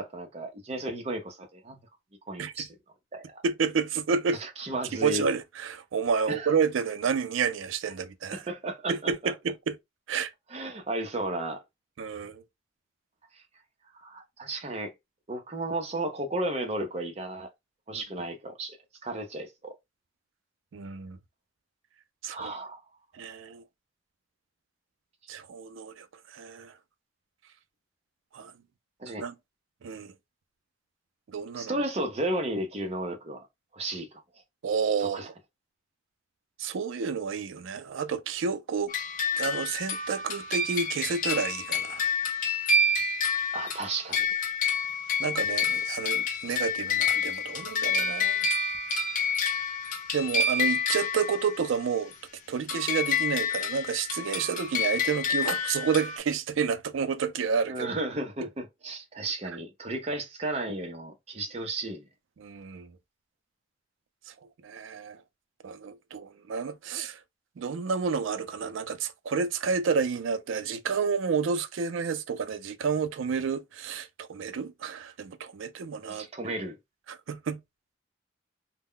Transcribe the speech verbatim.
やっぱなんか、いきなりそれニコニコされて、なんでニコニコしてるのみたいな。気まずい。気持ち悪い。お前怒られてるのに何ニヤニヤしてんだみたいな。ありそうな。うん。確かに、僕もその心読める能力はいらない、欲しくないかもしれない。疲れちゃいそう。うん。そうね。超能力ね。確かに。うん。どんなストレスをゼロにできる能力は欲しいかも。おー。そういうのはいいよね。あと、記憶をあの選択的に消せたらいいかな。あ、確かに。なんかね、あの、ネガティブな、でもどうなんだろうな。でも、あの、言っちゃったこととかも取り消しができないから、なんか出現した時に相手の記憶をそこだけ消したいなと思う時はあるけど。確かに、取り返しつかないようにも消してほしいね。うん。そうね。どんな、どんなものがあるかな。なんかつ、これ使えたらいいなって、時間を戻す系のやつとかね、時間を止める。止めるでも止めてもな。止める。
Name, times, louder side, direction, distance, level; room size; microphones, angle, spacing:
voice 1, 0.0-1.8 2.3-2.7 3.1-3.4 4.4-5.3 6.3-6.5 8.3-9.3 10.5-11.6 13.3-13.4 13.9-14.9 15.3-17.5 17.9-18.8 19.0-19.7 22.3-22.8 29.0-29.2 31.6-33.5 33.7-34.1 35.0-35.3 43.5-44.3 57.7-62.1 76.1-76.7, right 2 dB, 30° right, 0.6 m, -34 dB
voice 2, 3.4-4.4 5.0-8.4 8.9-9.8 10.1-10.3 12.0-12.4 17.9-18.0 20.7-21.2 22.2-22.5 23.1-23.6 25.3-26.7 28.3-28.5 29.2-29.3 29.8-30.1 31.3-31.7 34.6-35.3 36.6-38.9 39.4-42.1 45.2-48.5 50.1-52.1 52.5-57.9 62.4-62.9 64.3-64.4 64.6-65.2 65.6-67.2 67.6-76.3 77.1-77.6, right 6 dB, 80° right, 0.4 m, -30 dB
sound 1, 38.9-52.1 52.7-56.2, left 4 dB, 40° left, 0.5 m, -28 dB
2.1 x 2.1 x 3.6 m
head